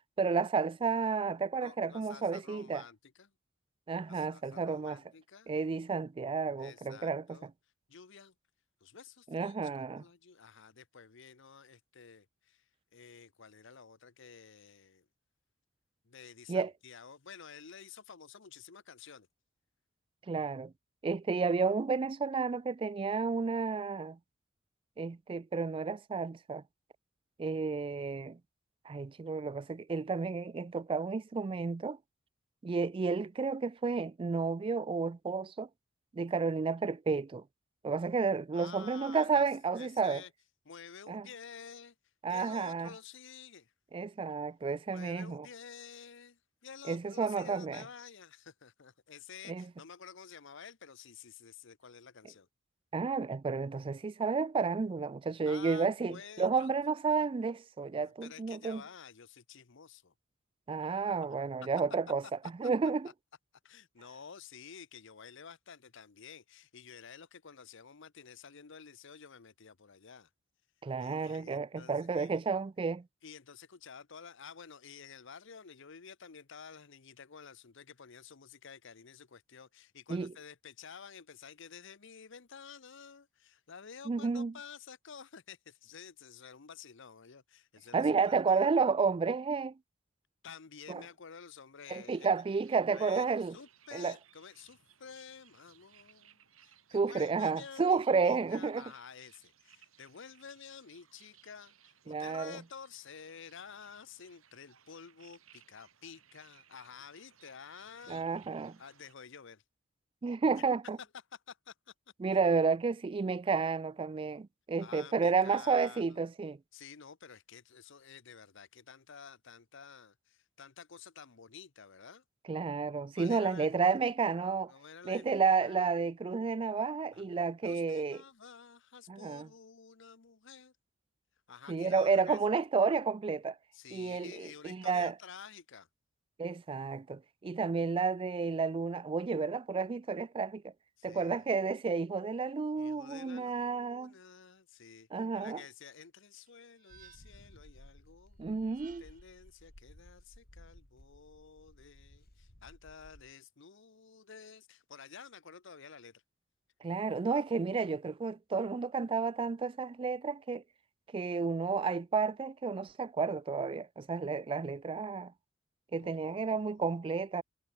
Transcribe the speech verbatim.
Pero la salsa, ¿te acuerdas que era La como salsa suavecita? romántica, la Ajá, salsa salsa romana. romántica, Eddie Santiago, creo que era la cosa. exacto. Lluvia, tus besos fríos como Ajá. la lluvia. Ajá, después vino este, eh, ¿cuál era la otra que de Di Y, a- Santiago? Bueno, él le hizo famosa muchísimas canciones. claro. Este, y había un venezolano que tenía una, este, pero no era salsa. Eh, ay, chico, lo que pasa es que él también eh, tocaba un instrumento y, e- y él creo que fue novio o esposo de Carolina Perpetuo. Lo que pasa es que los hombres nunca Ah, saben, es, o sí saben. ese mueve un Ah, pie y el otro lo ajá, sigue. exacto, ese Mueve un mismo. pie y el Ese otro lo sonó sigue donde también. vaya. Ese, no Ese. me acuerdo cómo se llamaba él, pero sí, sí, sí, sé cuál es la canción. Ah, pero entonces sí sabe de farándula, muchacho. Yo, yo iba a Ah, decir, los bueno, yo, hombres no saben de eso, ya tú pero es que no ya te... va, yo soy chismoso. Ah, bueno, ya es otra cosa. No, sí, que yo bailé bastante también. Y yo era de los que cuando hacían un matiné saliendo del liceo, yo me metía por allá. Claro, Y, y que, entonces, exacto, había que y, echar un pie. y entonces escuchaba todas las... Ah, bueno, y en el barrio donde yo vivía también estaban las niñitas con el asunto de que ponían su música de Karina y su cuestión. Y cuando se Y, despechaban, empezaban que desde mi ventana la veo cuando ujú. pasa, corre. Eso, eso era un vacilón, yo. Eso Ah, era mira, ¿te súper acuerdas chévere. los hombres? eh? También me Con acuerdo de los hombres. el eh, pica pica, ¿te acuerdas Sufre, el, el- sufre, come, sufre, mamón. sufre, Devuélveme ajá, a mi sufre? chica. Ajá, ese. Devuélveme a mi chica. Y te Claro, retorcerás entre el polvo pica pica. Ajá, ¿viste? Ah, ajá. ah, dejó de llover. Mira, de verdad que sí, y Mecano también, este, Ah, pero era más suavecito, Mecano. sí. Sí, no, pero es que eso es de verdad que tanta, tanta, tanta cosa tan bonita, ¿verdad? Claro, sí, ¿Cuál no, las era? letras de Mecano, ¿Cómo era la de este, la, Mecano? la de Cruz de Navaja Ajá. y la Dos de que, navajas por ajá, una mujer. Ajá, sí, y la era, otra era que como es, una historia completa. Y sí, el, y y, una y historia la, trágica. exacto, y también la de la luna, oye, ¿verdad? Puras historias trágicas. ¿Te acuerdas Sí. que decía hijo de la Hijo de la luna? luna, sí. Y la que Ajá, decía, entre el suelo y el cielo hay algo, esa ujú, tendencia a quedarse calvo de tanta desnudez. Por allá me acuerdo todavía la letra. claro, no, es que mira, yo creo que todo el mundo cantaba tanto esas letras que, que uno, hay partes que uno se acuerda todavía. O sea, le- las letras que tenían eran muy completas.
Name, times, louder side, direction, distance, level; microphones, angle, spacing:
voice 1, 0.2-2.8 3.9-5.0 5.5-7.4 9.3-10.0 16.5-16.7 20.3-20.7 21.0-24.2 25.0-26.6 27.4-28.4 28.9-32.0 32.6-35.7 36.1-37.4 37.8-40.2 41.1-41.3 42.2-42.9 43.9-45.5 46.9-47.8 49.5-49.6 52.9-58.8 60.7-62.2 62.6-63.1 70.8-73.0 80.1-80.3 84.1-84.5 87.9-89.7 90.9-91.0 91.9-93.6 93.9-94.1 96.9-98.8 102.1-102.6 108.1-108.8 110.2-111.0 112.2-116.6 122.5-124.7 125.1-128.2 129.1-129.5 131.7-133.6 133.9-135.1 136.4-140.7 141.0-144.1 145.1-145.6 148.4-149.0 156.8-160.6 161.1-165.3 165.9-167.4, right 5 dB, 25° right, 0.3 m, -31 dB
voice 2, 1.6-3.3 4.1-5.5 6.6-7.5 7.9-8.3 8.8-9.6 9.9-15.1 16.0-19.3 38.5-39.4 39.7-40.3 40.6-42.0 42.3-43.7 44.9-52.5 55.5-56.7 58.0-60.1 62.2-62.3 63.6-70.3 71.0-72.4 73.2-88.7 90.4-92.3 92.9-108.3 108.8-109.6 110.3-110.4 110.8-111.9 114.8-116.2 116.7-122.2 123.2-123.8 124.7-125.8 127.1-127.2 127.6-130.7 131.5-132.4 133.7-135.9 141.0-141.4 142.8-148.4 149.0-156.2 166.0-167.1, left 6 dB, 65° left, 0.9 m, -51 dB
sound 1, 92.0-109.1, right 9 dB, 85° right, 3.6 m, -64 dB
sound 2, 146.3-147.6 148.5-149.4, right 8 dB, 40° right, 6.4 m, -59 dB
sound 3, 146.9-153.3, equal, 50° left, 3.7 m, -58 dB
head